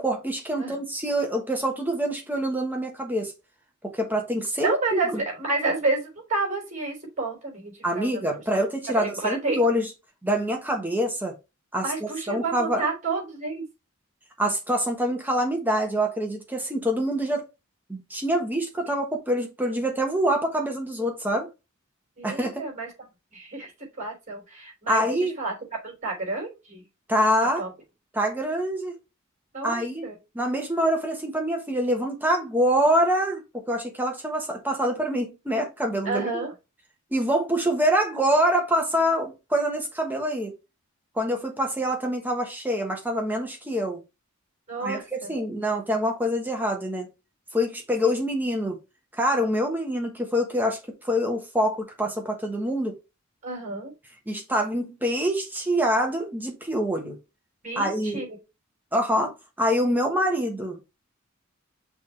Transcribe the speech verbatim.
corpo esquentando, se o pessoal tudo vendo espelho andando na minha cabeça. Porque pra tem que ser... Não, mas, às, mas às vezes não tava assim, a esse ponto, amiga. Tipo, amiga, pra eu ter tirado cem piolhos da minha cabeça, a mas situação tava... todos eles. A situação tava em calamidade. Eu acredito que, assim, todo mundo já tinha visto que eu tava com piolho. Eu devia até voar pra cabeça dos outros, sabe? Eita, mas tá a situação. Mas aí, deixa eu falar, seu cabelo tá grande? Tá, tá grande. Nossa. Aí, na mesma hora, eu falei assim pra minha filha, levanta agora, porque eu achei que ela tinha passado pra mim, né, cabelo uhum. grande. E vamos pro chuveiro agora passar coisa nesse cabelo aí. Quando eu fui, passei, ela também tava cheia, mas tava menos que eu. Nossa. Aí eu fiquei assim, não, tem alguma coisa de errado, né? Fui que peguei os meninos. Cara, o meu menino, que foi o que eu acho que foi o foco que passou pra todo mundo, uhum. estava empesteado de piolho. Mentira. Aí... Uhum. Aí o meu marido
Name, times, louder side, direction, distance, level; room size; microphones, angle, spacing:
voice 1, 0.0-3.3 3.9-5.0 7.8-9.9 10.2-11.3 11.7-12.8 14.4-17.4 17.9-21.5 22.2-22.6 24.9-25.3 27.1-27.6 28.1-28.9 29.6-30.0 30.3-33.4 33.7-36.3 37.1-40.5 41.1-44.0 44.8-47.1 47.5-48.8 49.2-53.0 54.3-57.2 57.8-58.2 58.9-59.3 59.6-60.9, equal, 10° right, 1.2 m, -25 dB
voice 2, 4.6-8.1 9.0-9.6 11.8-13.7 22.2-22.9 23.3-23.7 24.0-25.5 25.8-26.8 27.6-27.7 29.5-30.1 36.0-36.5 44.7-45.3 53.4-53.9 57.6-58.4, right 3 dB, 35° right, 3.8 m, -30 dB
6.1 x 3.6 x 4.3 m
head